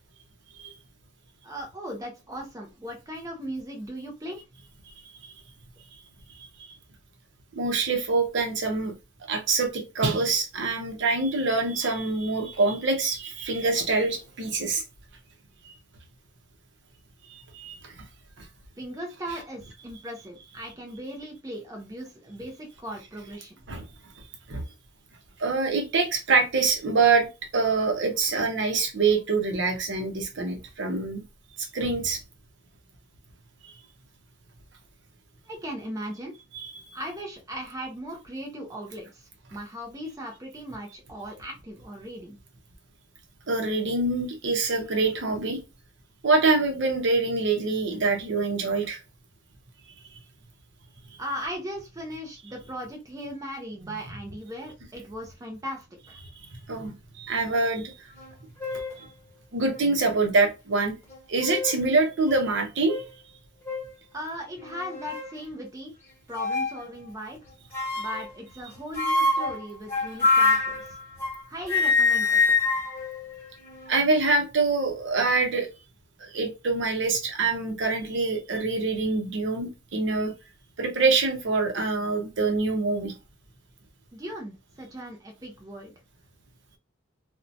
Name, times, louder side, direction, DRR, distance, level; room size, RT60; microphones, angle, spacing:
voice 1, 1.4-4.4 18.8-23.6 35.5-36.3 36.9-42.4 51.2-56.2 64.1-65.9 66.3-67.4 68.0-71.0 71.5-72.4 84.1-85.9, equal, 15° right, 1 dB, 0.5 m, -38 dB
voice 2, 7.5-8.9 9.3-14.8 15.6-15.7 17.3-17.8 23.7-23.8 24.5-24.6 25.4-27.3 27.5-31.2 31.6-32.2 33.6-33.7 36.5-36.8 43.5-45.6 46.2-49.0 56.7-57.9 59.5-61.0 61.3-63.0 73.9-75.7 76.2-80.3 80.8-83.1, right 3 dB, 65° right, 4 dB, 0.7 m, -25 dB
sound 1, 58.2-58.3 58.6-59.0 59.7-59.8 61.1-61.8 62.3-62.4 62.9-63.1 63.6-63.9 64.6-65.3 66.3-66.8 67.7-68.3 68.9-71.4 71.7-74.0, left 3 dB, 10° left, 0.9 m, -26 dB
2.6 x 2.1 x 2.6 m, 0.27 s
head